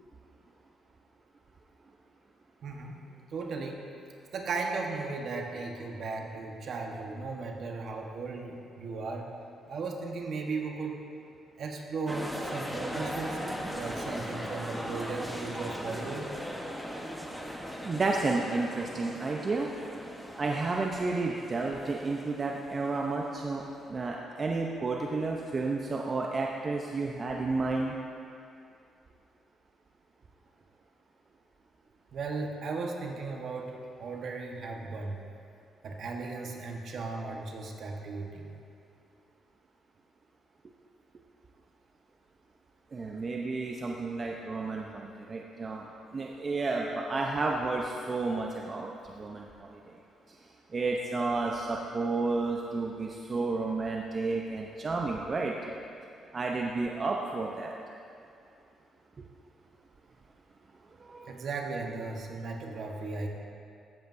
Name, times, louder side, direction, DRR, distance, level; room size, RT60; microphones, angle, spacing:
voice 1, 2.6-3.0 3.3-3.8 4.3-9.3 9.7-11.0 11.6-16.3 32.1-33.7 34.0-35.2 35.8-38.5 61.3-63.3, right 3 dB, 60° right, 1 dB, 1.2 m, -36 dB
sound 1, 12.1-23.8, equal, ahead, 1.1 m, -39 dB
voice 2, 17.8-19.7 20.4-23.6 23.9-27.9 42.9-45.9 46.1-48.9 49.1-49.7 50.7-55.7 56.3-57.7 61.0-61.3, right 3 dB, 35° right, 0 dB, 0.6 m, -31 dB
14.5 x 8.0 x 2.6 m, 2.5 s
cardioid pair, 90°, 0 cm